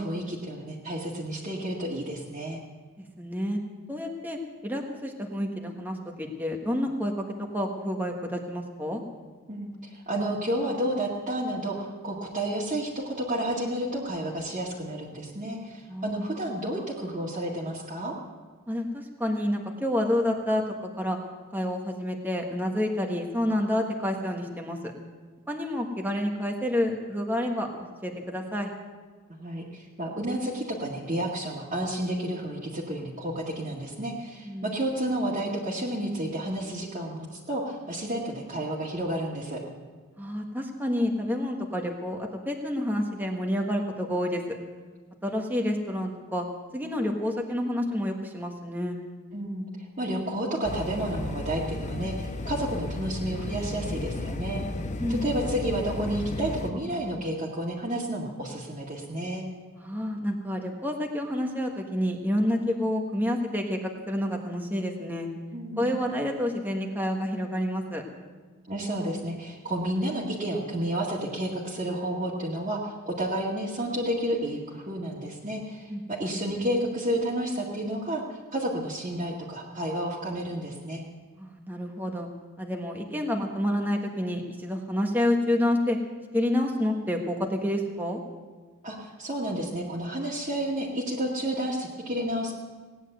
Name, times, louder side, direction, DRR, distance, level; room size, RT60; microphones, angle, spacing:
voice 1, 0.0-2.6 9.5-18.2 29.3-39.6 49.3-54.6 55.1-59.4 65.5-65.9 68.7-81.0 88.8-92.5, right 1 dB, 30° right, -6 dB, 2.0 m, -31 dB
voice 2, 3.0-3.6 3.9-4.4 4.6-7.2 7.5-9.0 15.9-16.3 18.7-21.2 21.5-24.9 25.5-28.7 34.4-34.7 40.2-44.6 45.2-46.5 46.7-49.0 55.0-55.2 59.8-63.8 64.1-65.3 65.8-68.0 75.9-76.0 81.4-82.3 82.6-86.0 86.3-88.2, left 1 dB, 10° right, 2 dB, 1.4 m, -29 dB
sound 1, 50.6-56.7, left 2 dB, 30° left, 0.8 m, -34 dB
17.5 x 10.0 x 7.9 m, 1.4 s
head